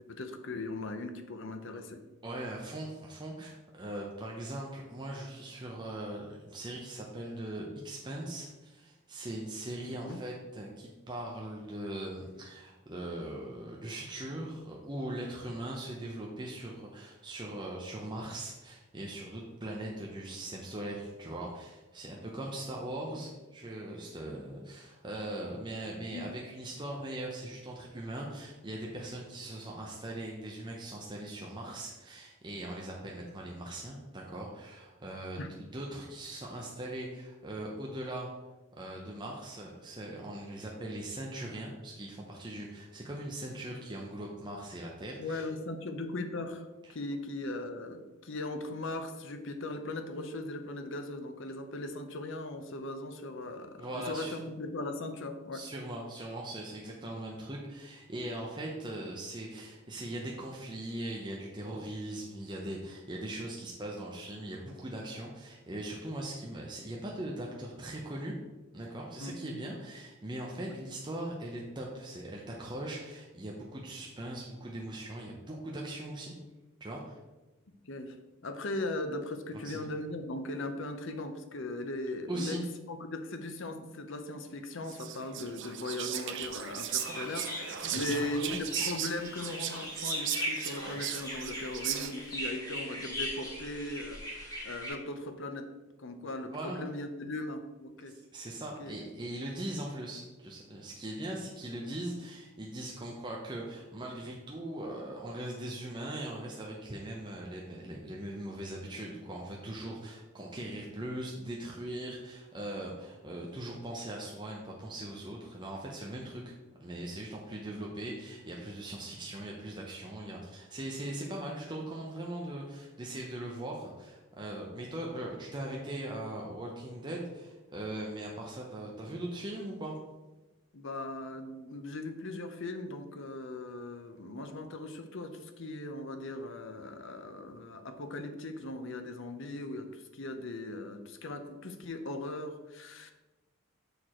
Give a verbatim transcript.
Peut-être qu'il y en a une qui pourrait m'intéresser. Ouais, à fond, à fond. Euh, par exemple, moi je suis sur euh, une série qui s'appelle The Expanse. C'est une série en fait qui parle de euh, du futur où l'être humain se développait sur sur euh, sur Mars et sur d'autres planètes du système solaire, tu vois. C'est un peu comme Star Wars, je, c'est, euh, euh, mais, mais avec une histoire meilleure, c'est juste entre humains. Il y a des personnes qui se sont installées, des humains qui se sont installés sur Mars, et on les appelle maintenant les Martiens, d'accord? Euh, d'autres qui se sont installés euh, au-delà euh, de Mars, c'est- on les appelle les Ceinturiens, parce qu'ils font partie du... C'est comme une ceinture qui englobe Mars et la Terre. Ouais, la ceinture de Kuiper qui, qui, euh, qui est entre Mars, Jupiter, les planètes rocheuses et les planètes gazeuses. Donc on les appelle les ceinturiens en se basant sur, euh, en se Voilà, référant plutôt à la ceinture. Ouais. sûrement, sûrement, c'est c'est exactement le même truc. Et en fait, euh, c'est, c'est, il y a des conflits, il y a du terrorisme, il y a des, il y a des choses qui se passent dans le film, il y a beaucoup d'action. Et surtout, moi, ce qui m'a, c'est- il n'y a pas de- d'acteur très connu, d'accord? C'est ça qui est bien. Mais en fait, l'histoire, elle est top. C'est, elle t'accroche, il y a beaucoup de suspense, beaucoup d'émotions, il y a beaucoup d'action aussi, tu vois? Ok. Après, euh, d'après ce que Donc tu viens de me c'est dire, donc elle est un peu intrigante parce que elle est, même si aussi. on peut dire que c'est du science, c'est de la science-fiction, ça parle de, de voyage, on va dire, euh, interstellaire, mais les problèmes que nous rencontrons ici sur la planète Terre, donc le terrorisme qui a été, on va dire, déporté euh, euh, vers d'autres planètes, comme quoi le problème Voilà. vient de l'humain. Ok, C'est ok. ça, et, et ils le disent en plus. Je sais- Ce qui est bien, c'est qu'ils le disent. Ils disent comme quoi que malgré tout, euh, on reste des humains et on reste avec les mêmes, euh, les, les- les mêmes mauvaises habitudes, quoi. On veut toujours conquérir plus, détruire, euh, euh, toujours penser à soi et ne pas penser aux autres. Ben, en fait, c'est le même truc, mais c'est juste en plus développé. Il y a plus de science-fiction, il y a plus d'action. Il y a... C'est, c'est, c'est pas mal. Je te recommande vraiment de, d'essayer de le voir. Euh, mais toi, euh, tu t'es arrêté à Walking Dead. Euh, mais à part ça, t'as, t'as vu d'autres films ou pas? Bah, j'ai vu plusieurs films, donc euh, moi je m'intéresse surtout à tout ce qui est, on va dire, euh, apocalyptique, genre il y a des zombies, ou il y a tout ce qui a des, euh, tout ce qui raconte, tout ce qui est horreur.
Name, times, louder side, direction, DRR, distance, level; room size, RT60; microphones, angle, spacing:
voice 1, 0.1-2.0 9.9-10.2 23.1-23.2 26.1-26.3 33.0-33.3 35.4-35.5 45.2-55.6 69.2-69.6 70.6-70.8 77.8-78.2 78.4-95.7 96.0-98.1 98.8-99.0 130.7-143.1, left 2 dB, 60° left, 7 dB, 0.7 m, -39 dB
voice 2, 2.2-38.3 38.7-45.4 53.8-54.4 55.5-68.4 68.7-76.4 76.8-77.2 79.6-79.8 82.3-82.6 87.8-88.2 96.5-96.8 98.3-116.5 116.8-130.0, right 1 dB, 20° right, -2 dB, 0.7 m, -40 dB
Whispering, 84.9-92.3, right 9 dB, 60° right, 0.6 m, -37 dB
sound 1, 86.8-94.9, equal, 20° left, 2.2 m, -39 dB
6.7 x 4.6 x 4.4 m, 1.1 s
head